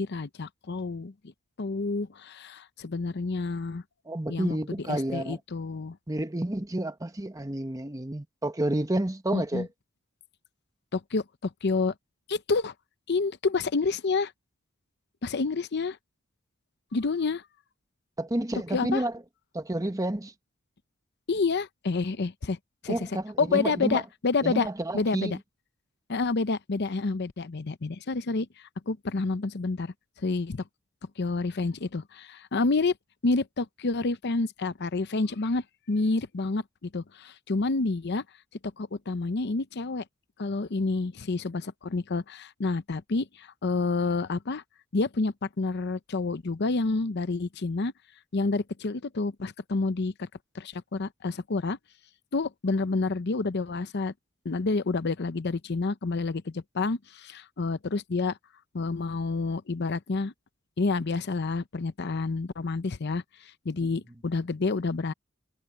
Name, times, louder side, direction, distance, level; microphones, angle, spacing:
voice 1, 0.0-1.3 1.6-3.8 4.3-6.0 9.3-9.7 10.9-11.9 12.3-12.7 13.1-14.3 15.2-16.0 16.9-17.4 18.7-19.0 21.3-22.6 22.8-23.0 23.4-24.7 24.9-25.4 26.1-29.9 30.2-30.6 31.2-32.9 33.2-38.2 38.8-40.0 40.4-44.6 44.9-47.9 48.3-50.3 50.5-51.8 52.3-54.1 54.4-58.4 58.7-60.3 60.8-65.1, left 3 dB, 55° left, 0.7 m, -29 dB
voice 2, 4.1-5.4 6.1-9.7 18.2-19.1 19.5-20.3 22.9-24.0 24.4-25.4, right 1 dB, 15° right, 1.1 m, -30 dB
head